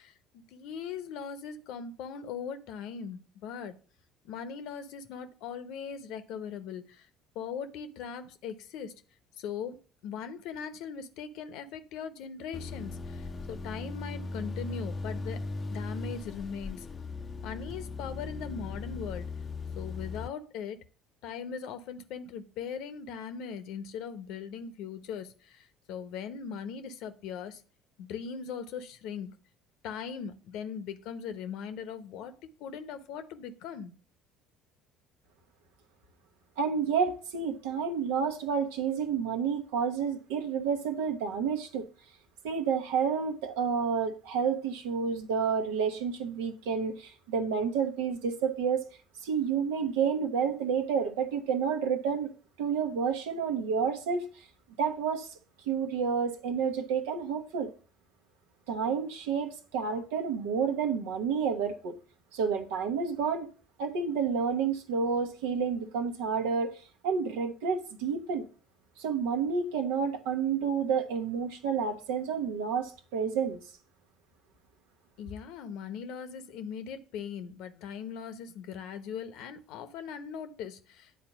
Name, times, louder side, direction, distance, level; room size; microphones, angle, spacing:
voice 1, 0.0-3.7 4.2-7.1 7.3-8.9 9.4-15.4 15.7-16.9 17.4-19.3 19.8-20.8 21.2-27.6 28.0-29.3 29.8-32.3 32.6-33.9 75.2-81.2, left 7 dB, 60° left, 0.9 m, -40 dB
sound 1, 12.5-20.3, left 3 dB, 30° left, 0.6 m, -38 dB
voice 2, 36.6-41.9 42.4-48.8 49.2-52.3 52.6-54.3 54.8-55.4 55.7-57.7 58.7-61.9 62.3-63.5 63.8-68.5 69.0-73.6, right 6 dB, 70° right, 1.1 m, -30 dB
9.5 x 4.3 x 7.2 m
figure-of-eight pair, 55°, 0 cm